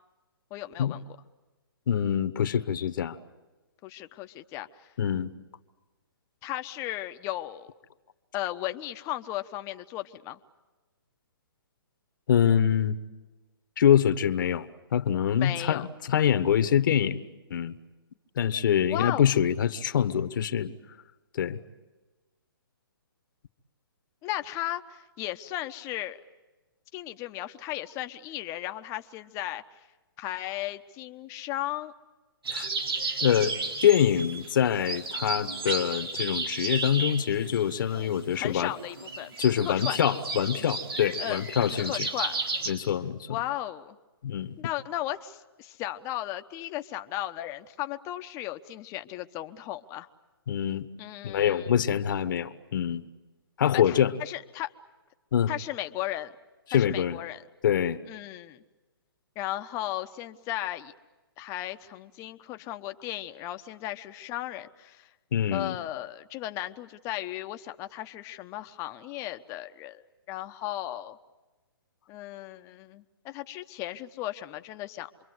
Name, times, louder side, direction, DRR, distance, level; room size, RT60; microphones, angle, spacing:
voice 1, 0.5-1.2 3.8-4.9 6.4-7.7 8.3-10.4 15.4-15.8 18.9-19.3 24.2-26.2 26.9-29.6 30.2-31.9 38.3-39.3 39.6-40.0 41.2-42.4 43.3-44.0 44.6-50.1 51.0-51.8 53.7-54.7 55.5-56.3 56.7-57.4 58.1-58.6 59.4-60.9 61.4-65.1 65.5-71.2 72.1-75.1, left 14 dB, 25° left, 8 dB, 1.0 m, -35 dB
voice 2, 1.9-3.2 5.0-5.3 12.3-13.0 13.8-17.2 17.5-17.7 18.4-20.7 21.3-21.6 32.5-32.7 33.2-33.5 33.8-38.7 39.4-42.1 42.7-43.3 44.2-44.6 50.5-50.9 51.2-53.0 53.6-54.1 55.3-55.5 56.7-57.2 57.6-58.0 65.3-65.8, left 9 dB, 55° left, 11 dB, 1.4 m, -25 dB
sound 1, 32.4-42.7, right 3 dB, 90° right, 4.6 m, -34 dB
27.5 x 23.5 x 8.1 m, 1.2 s
hypercardioid pair, 145°, 12 cm